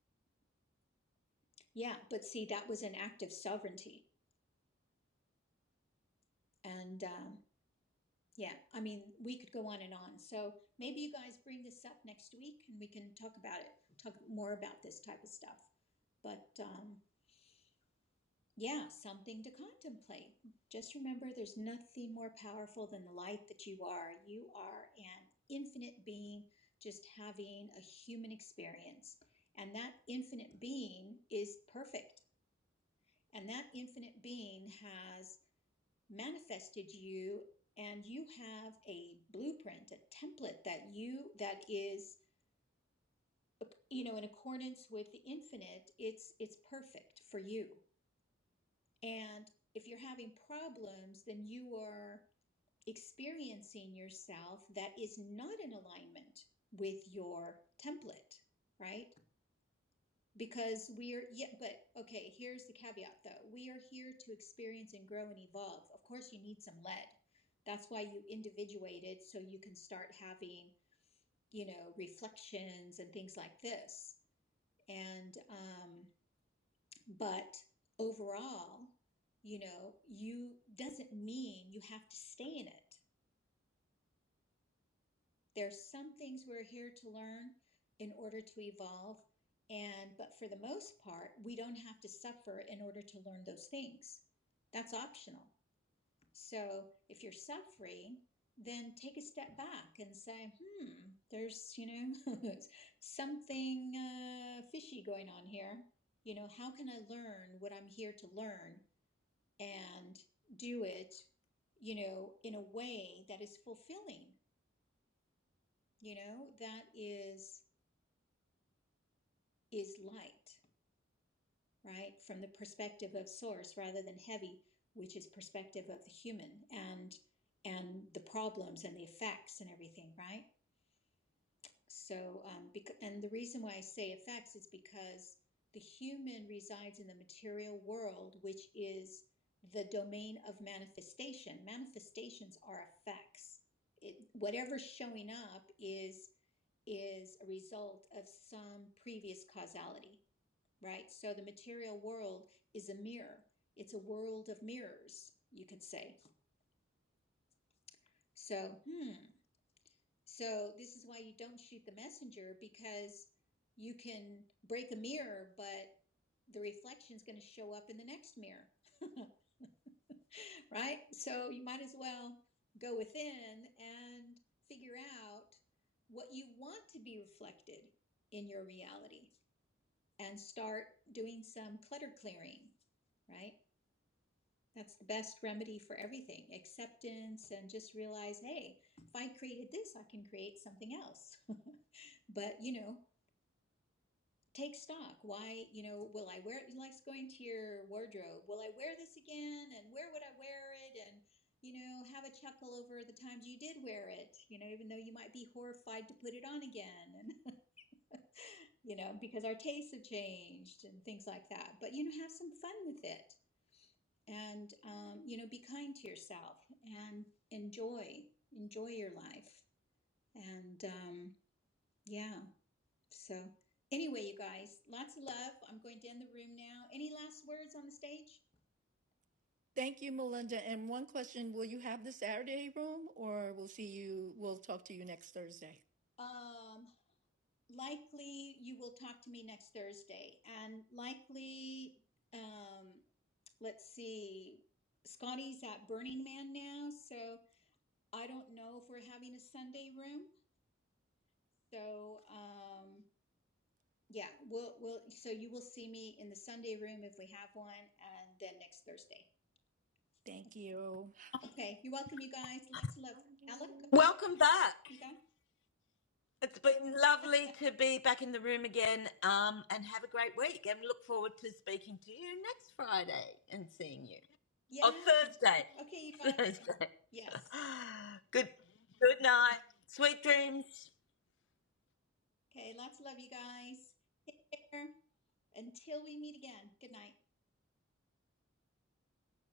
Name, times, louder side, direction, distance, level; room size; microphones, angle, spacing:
voice 1, 1.7-4.0 6.6-7.4 8.4-10.5 10.8-15.6 16.2-17.0 17.3-17.6 18.6-26.4 26.8-29.1 29.5-32.0 33.3-35.3 36.1-37.4 37.8-42.1 43.6-47.8 49.0-49.5 49.7-52.2 52.9-56.4 56.7-58.4 58.8-59.1 60.3-67.1 67.7-70.7 71.5-74.1 74.9-76.1 77.1-77.6 78.0-78.9 79.4-82.8 85.5-87.5 88.0-89.2 89.7-94.2 94.7-95.5 96.3-98.2 98.6-105.8 106.2-108.8 109.6-111.2 111.8-114.3 116.0-117.6 119.7-120.6 121.8-124.6 124.9-127.2 127.6-130.4 131.9-135.3 135.7-139.2 139.6-143.6 144.0-146.3 146.9-150.2 150.8-153.4 153.8-156.3 158.4-159.3 160.3-163.2 163.8-165.9 166.5-168.7 169.0-169.3 169.6-172.4 172.7-174.4 174.7-175.5 176.1-177.9 178.3-179.3 180.2-182.7 183.3-183.5 184.7-193.0 194.5-201.2 201.6-207.6 207.9-213.2 213.7-213.9 214.3-216.6 216.8-217.3 217.5-218.2 218.5-219.6 220.3-221.3 222.1-222.5 223.1-223.5 223.9-228.4 236.2-236.9 237.7-241.9 242.3-243.0 243.6-244.6 245.0-247.4 248.1-250.3 251.7-253.0 254.1-259.2 261.4-263.2 263.5-263.7 264.9-265.2 267.2-267.5 274.7-275.1 275.8-276.4 277.1-277.3 282.5-283.8 284.7-284.9 285.5-287.1, left 2 dB, 30° left, 1.7 m, -48 dB
voice 2, 229.8-235.8 260.3-261.3 263.4-263.9, right 3 dB, 40° right, 0.6 m, -43 dB
voice 3, 263.9-264.7 266.4-274.2 274.8-275.6 276.2-276.8 277.3-278.5 279.0-279.6 280.0-280.9, left 6 dB, 65° left, 0.5 m, -32 dB
17.0 x 6.8 x 6.8 m
head